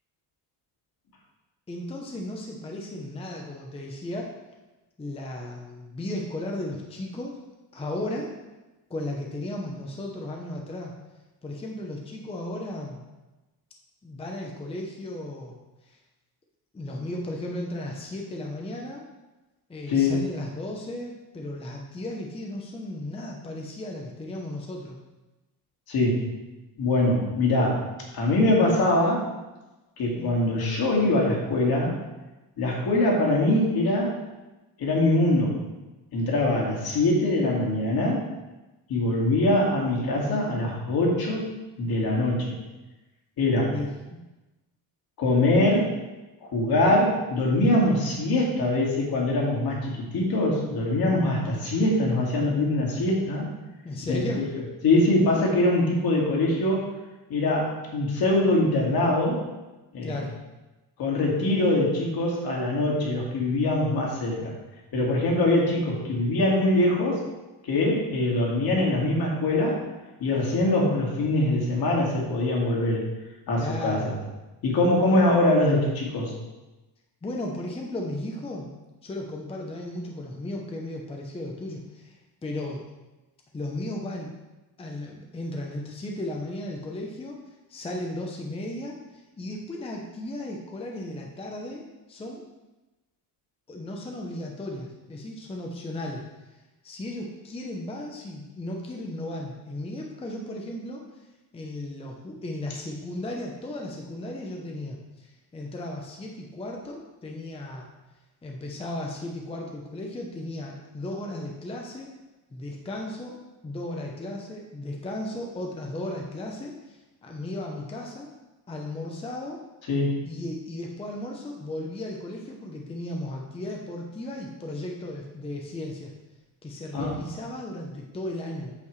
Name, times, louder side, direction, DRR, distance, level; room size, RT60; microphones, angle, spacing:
voice 1, 1.7-4.3 5.0-7.4 7.7-8.3 8.9-10.9 11.4-13.0 14.0-16.0 16.7-19.1 19.7-25.0 30.2-30.3 43.6-44.2 53.8-54.5 60.0-60.3 73.6-74.2 77.2-78.7 79.0-82.8 83.5-84.3 84.8-91.8 92.1-92.5 93.7-96.2 96.8-101.2 101.5-107.9 108.4-112.1 112.5-113.4 113.6-118.3 118.7-119.6 120.2-126.1 126.6-128.7, left 1 dB, 15° left, 0 dB, 0.7 m, -35 dB
voice 2, 25.9-26.2 26.8-27.8 28.1-29.2 30.0-32.0 32.6-34.1 34.8-35.6 36.1-38.2 38.9-41.4 41.8-42.5 43.4-43.8 45.2-45.9 46.4-53.5 54.1-54.4 54.8-56.9 57.3-59.4 59.9-60.1 61.0-64.5 64.9-67.2 67.6-69.8 70.2-73.0 73.5-74.1 74.6-76.3 119.9-120.3 126.9-127.2, left 1 dB, 60° left, -2 dB, 2.2 m, -23 dB
8.4 x 7.0 x 3.2 m, 1.1 s
cardioid pair, 165°, 41 cm